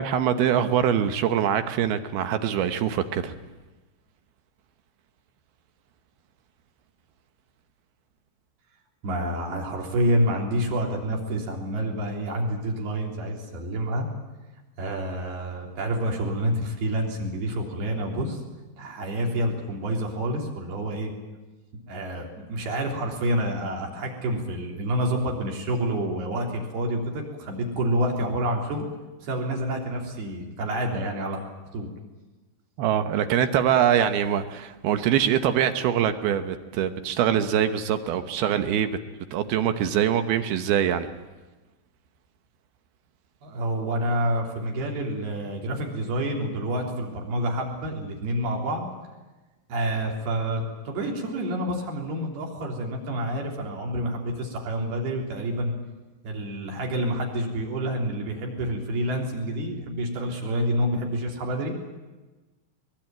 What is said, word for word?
محمد، ايه اخبار الشغل معاك؟ فينك؟ ما حدش بقى يشوفك كده. ما حرفيا ما عنديش وقت اتنفس، عمال بقى ايه، عندي ديدلاينز عايز اسلمها. آه تعرف بقى شغلانات الفريلانسنج دي شغلانه، بص الحياه فيها بتكون بايظه خالص، واللي هو ايه، آه مش عارف حرفيا اتحكم في ال- ان انا اظبط بين الشغل ووقتي الفاضي وكده، وخليت كل وقتي عباره عن شغل بسبب ان انا زنقت نفسي كالعاده يعني على طول. اه، لكن انت بقى يعني ما, ما قلتليش ايه طبيعة شغلك؟ ب- بت بتشتغل ازاي بالظبط؟ او بتشتغل ايه؟ بت بتقضي يومك ازاي؟ يومك بيمشي ازاي يعني؟ هو انا في مجال الجرافيك ديزاين، ودلوقتي في البرمجه، حبه الاتنين مع بعض. آه فطبيعة شغلي اللي أنا بصحى من النوم متأخر، زي ما أنت ما عارف أنا عمري ما حبيت الصحيان بدري، وتقريبا الحاجة اللي محدش بيقولها إن اللي بيحب في الفريلانسنج دي، يحب يشتغل الشغلانة دي، إن هو ما بيحبش يصحى بدري.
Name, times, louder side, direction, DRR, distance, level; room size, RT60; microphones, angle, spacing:
voice 1, 0.0-3.3 32.8-39.0 39.3-41.1, right 9 dB, 70° right, 9 dB, 2.5 m, -23 dB
voice 2, 9.0-14.1 14.8-18.4 18.8-21.1 21.9-28.9 29.2-31.4 31.7-31.9 43.4-48.9 49.7-55.7 56.2-61.8, right 1 dB, 55° right, 1 dB, 5.4 m, -28 dB
22.5 x 21.5 x 9.1 m, 1.2 s
omnidirectional pair, 5.6 m